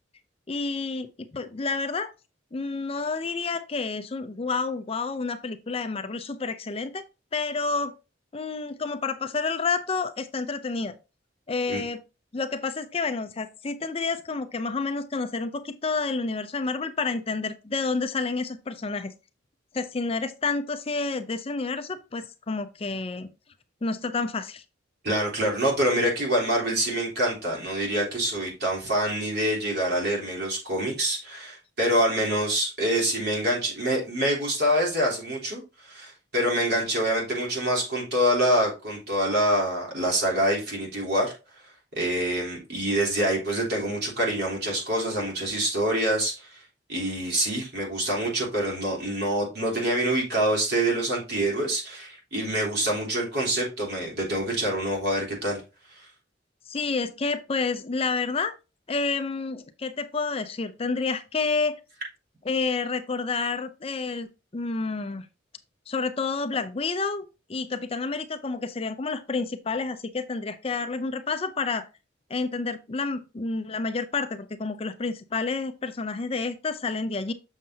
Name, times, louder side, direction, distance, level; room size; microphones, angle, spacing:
voice 1, 0.5-2.1 2.5-7.0 7.3-7.9 8.3-10.9 11.5-12.0 12.3-19.1 19.7-23.3 23.8-24.6 56.7-58.5 58.9-61.7 62.5-64.3 64.5-65.3 65.9-71.8 72.3-77.3, left 4 dB, 30° left, 0.5 m, -29 dB
voice 2, 25.0-41.3 41.9-46.6 46.9-55.6 55.9-56.1, right 1 dB, 60° right, 3.4 m, -26 dB
7.3 x 6.4 x 2.8 m
head